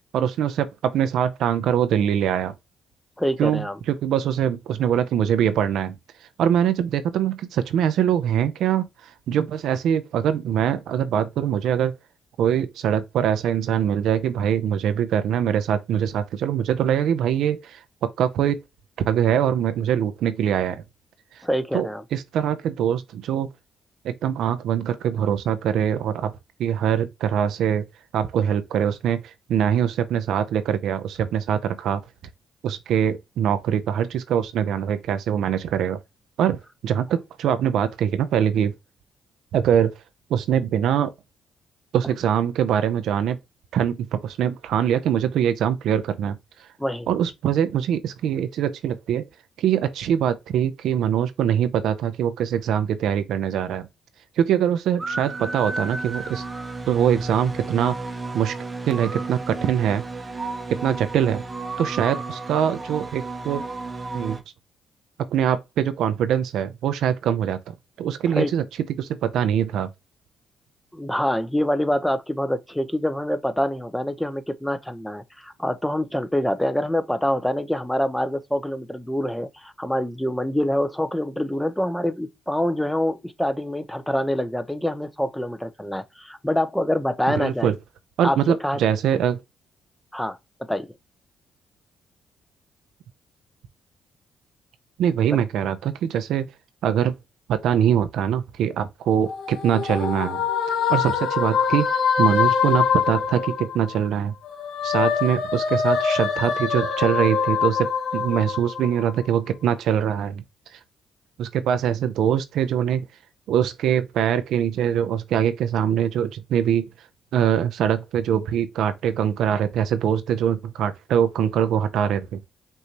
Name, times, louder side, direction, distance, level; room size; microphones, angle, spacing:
voice 1, 0.1-2.5 3.4-6.0 6.4-11.9 12.4-18.6 19.1-20.8 21.7-23.5 24.0-26.3 26.6-27.9 28.1-32.0 32.6-36.0 36.4-38.7 39.5-39.9 40.3-41.1 41.9-43.4 43.7-46.4 47.1-49.3 49.6-53.9 54.4-56.4 56.9-58.0 58.3-58.5 58.9-60.0 60.7-61.4 61.8-63.6 64.1-64.4 65.3-68.6 69.0-69.9 87.3-87.7 88.2-89.4 95.0-96.5 96.8-97.2 97.5-100.5 100.9-101.9 102.2-104.3 104.8-110.4 110.7-110.8 111.4-113.1 113.5-116.9 117.3-122.4, right 9 dB, 75° right, 0.6 m, -23 dB
voice 2, 3.2-3.8 21.4-22.0 46.8-47.1 68.3-68.5 70.9-87.8 88.2-88.4 88.6-88.8 90.1-90.4 90.7-90.9, equal, 5° left, 0.7 m, -25 dB
sound 1, 55.0-64.4, right 3 dB, 25° right, 0.8 m, -32 dB
sound 2, 99.1-104.1 104.4-109.2, left 6 dB, 80° left, 1.0 m, -24 dB
5.4 x 2.7 x 2.9 m
supercardioid pair, 70°, 0 cm